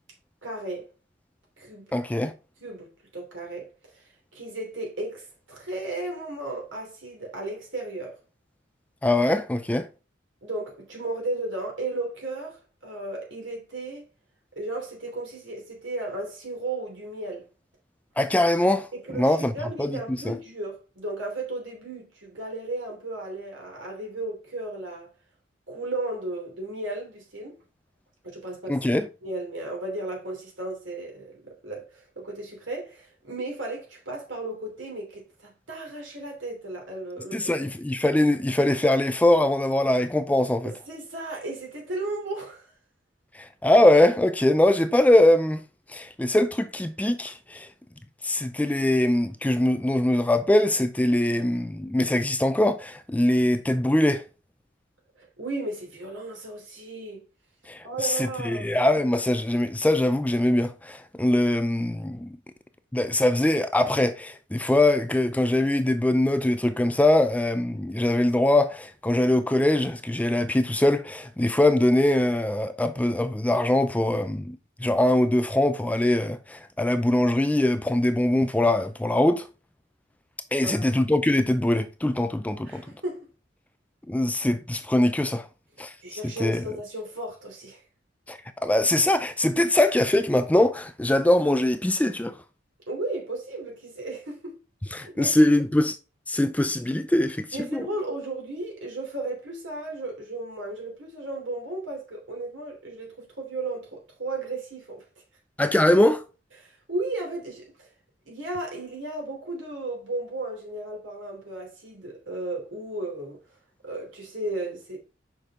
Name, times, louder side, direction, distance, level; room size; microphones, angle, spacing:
voice 1, 0.4-0.9 1.6-1.9 2.6-4.0 4.3-8.2 10.4-14.1 14.6-17.5 18.9-25.1 25.7-27.6 28.2-28.8 29.2-37.7 40.6-42.7 55.2-57.2 57.8-58.8 80.6-80.9 82.6-83.3 86.0-87.8 92.9-94.6 94.9-95.4 97.5-105.0 106.6-107.9 108.3-113.4 113.8-115.0, right 2 dB, 75° right, 3.1 m, -35 dB
voice 2, 1.9-2.3 9.0-9.9 18.2-18.9 19.1-19.5 19.8-20.4 28.7-29.1 37.3-40.7 43.4-45.6 45.9-47.7 48.2-54.2 57.7-62.4 62.9-79.5 80.5-82.8 84.1-85.5 85.8-86.6 88.3-92.4 94.9-96.0 96.3-97.9 105.6-106.2, left 1 dB, 10° left, 0.4 m, -22 dB
6.2 x 5.1 x 3.6 m
head